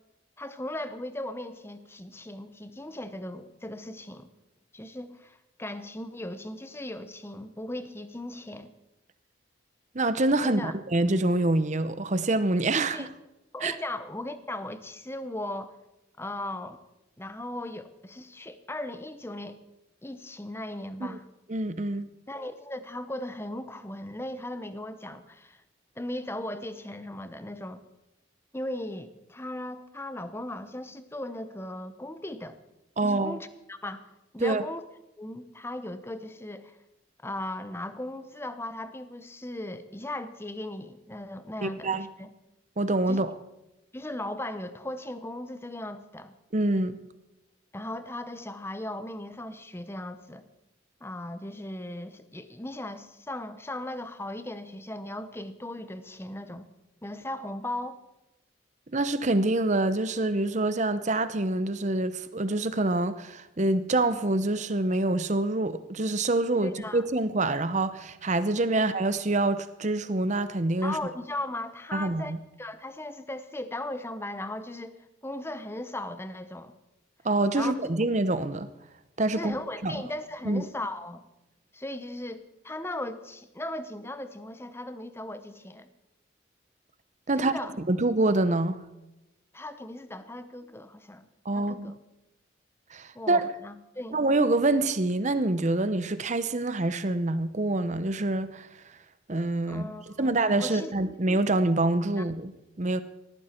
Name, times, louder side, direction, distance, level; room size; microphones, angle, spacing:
voice 1, 0.4-4.3 4.7-8.7 10.4-10.8 12.9-13.1 13.5-15.7 16.2-16.8 17.2-19.6 20.0-21.2 22.3-25.6 26.0-27.8 28.5-32.6 33.0-34.0 34.3-34.8 35.2-36.8 37.2-42.3 43.1-43.2 43.9-46.3 47.7-50.4 51.0-56.7 57.0-58.0 66.6-67.0 68.7-68.8 70.8-72.3 72.6-76.7 77.5-77.7 79.3-81.2 81.7-85.9 87.3-87.7 89.5-91.3 91.5-91.9 93.1-94.2 99.7-100.3 100.6-100.9 102.2-102.3, left 1 dB, 10° left, 0.8 m, -37 dB
voice 2, 9.9-13.1 13.6-13.7 21.0-21.2 21.5-22.1 33.0-33.4 34.4-34.6 41.6-42.1 42.8-43.3 46.5-47.0 58.9-71.0 71.9-72.4 77.2-78.7 79.2-80.0 80.4-80.6 87.3-88.8 91.4-91.9 92.9-93.5 94.1-98.7 99.3-99.9 100.2-102.5 102.8-103.0, right 2 dB, 35° right, 0.8 m, -26 dB
19.0 x 14.5 x 4.4 m
head